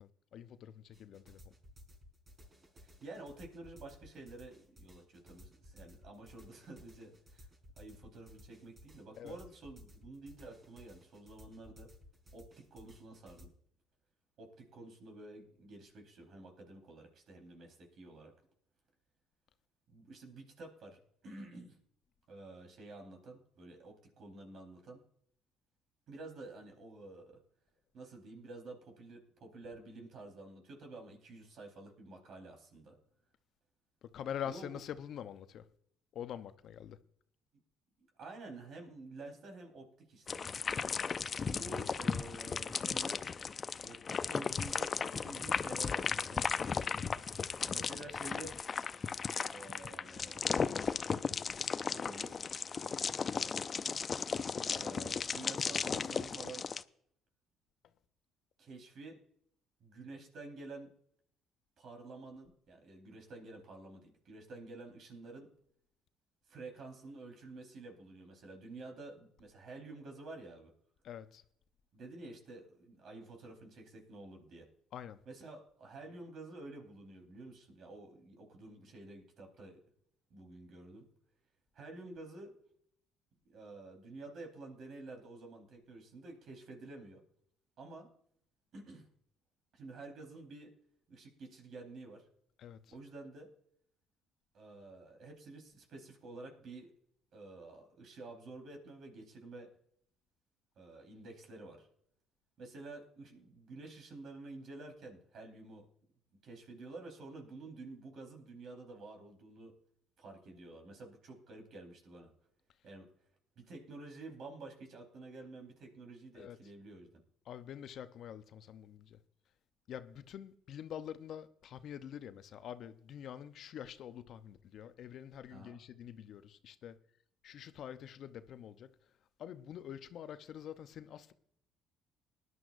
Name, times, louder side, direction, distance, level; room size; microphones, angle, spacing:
voice 1, 0.0-1.5 9.2-9.4 34.0-35.7 36.1-37.0 71.0-71.4 74.9-75.2 92.6-93.0 116.3-116.6 117.5-119.2 119.9-127.0 127.4-128.9 129.4-131.3, left 9 dB, 65° left, 0.8 m, -46 dB
sound 1, 0.9-13.5, left 1 dB, 35° right, 5.2 m, -57 dB
voice 2, 2.8-7.5 7.8-11.9 12.3-13.5 14.4-18.3 19.9-21.8 22.3-25.0 26.1-27.4 27.9-33.0 34.4-34.7 38.0-40.5 41.3-43.4 43.8-46.6 47.7-48.6 49.5-50.6 51.9-52.4 54.7-56.7 58.6-59.2 59.8-60.9 61.8-65.5 66.5-70.7 71.9-74.7 75.3-79.8 80.3-81.0 81.7-82.6 83.4-87.2 87.8-88.1 88.7-89.1 89.7-90.7 91.1-92.2 92.9-93.5 94.5-96.9 97.3-99.7 100.8-101.9 102.6-105.8 106.4-109.7 110.2-112.3 112.8-113.1 113.6-117.2 125.5-125.8, right 2 dB, 60° right, 4.1 m, -50 dB
sound 2, 40.3-56.8, left 5 dB, 40° left, 0.5 m, -36 dB
19.5 x 11.0 x 2.6 m
supercardioid pair, 75°, 0 cm